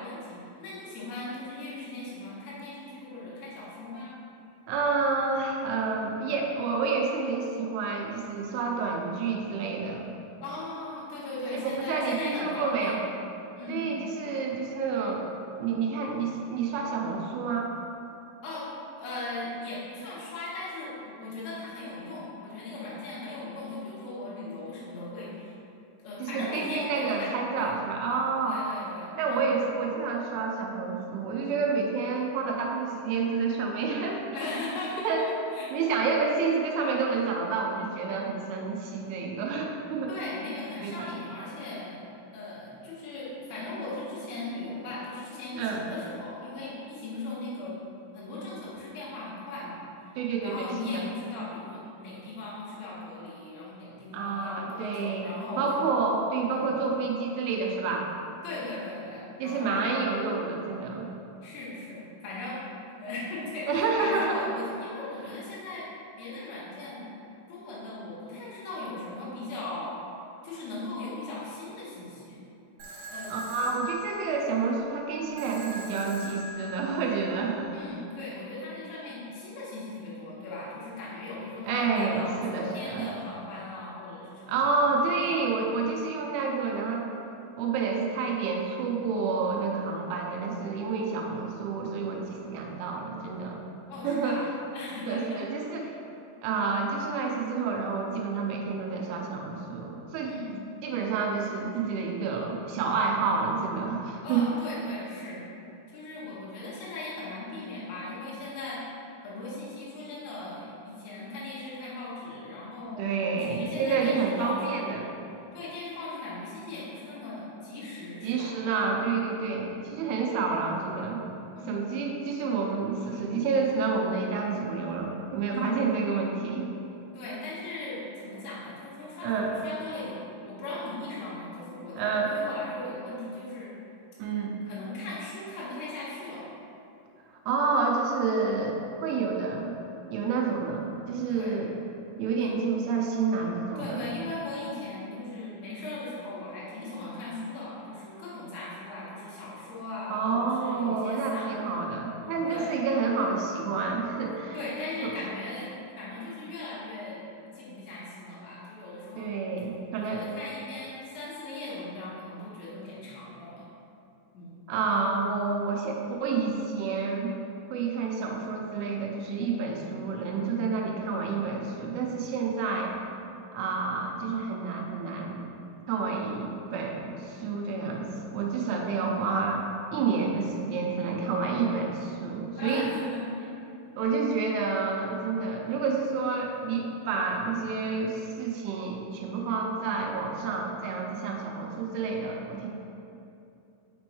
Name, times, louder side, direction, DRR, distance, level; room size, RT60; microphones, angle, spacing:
voice 1, 0.0-4.1 10.4-13.0 13.6-14.0 18.4-18.7 19.0-25.6 26.0-27.8 28.5-29.5 34.3-35.1 35.5-35.8 40.1-42.1 42.3-47.8 48.1-55.9 56.5-56.8 58.4-59.8 61.4-62.6 63.0-65.9 66.2-67.1 67.5-69.9 70.4-72.4 73.1-73.7 77.7-84.6 84.8-84.9 85.4-85.7 93.9-95.4 100.2-100.7 104.2-105.5 105.9-108.9 109.2-113.1 113.4-115.1 115.5-118.5 120.1-120.3 121.6-121.9 125.5-125.9 127.1-133.7 134.6-136.5 141.3-141.6 142.4-142.7 143.8-151.9 152.5-152.8 154.5-157.2 157.6-159.4 159.6-163.7 164.3-164.7 182.6-183.2, left 2 dB, 75° left, -7 dB, 3.6 m, -38 dB
voice 2, 4.7-10.1 11.5-13.0 13.7-15.3 15.6-17.7 26.2-28.6 29.2-34.2 35.0-35.2 35.7-40.1 40.8-41.1 45.6-45.9 50.2-51.1 54.1-58.1 59.4-61.1 63.7-64.4 73.3-77.7 81.7-83.1 84.5-87.1 87.6-93.6 94.0-94.4 95.1-95.9 96.4-100.4 100.8-104.5 113.0-115.1 118.2-121.2 121.7-126.8 129.2-129.6 132.0-132.3 134.2-134.6 137.5-139.7 140.1-141.7 142.2-144.1 150.1-154.6 155.0-155.1 159.2-160.2 164.7-167.3 167.7-172.9 173.5-175.5 175.9-179.7 179.9-182.9 184.0-192.7, right 4 dB, 90° right, 0 dB, 3.1 m, -29 dB
Old style phone ringer, 72.8-77.8, right 1 dB, 70° right, 2.9 m, -43 dB
6.2 x 6.1 x 3.0 m, 2.7 s
omnidirectional pair, 5.5 m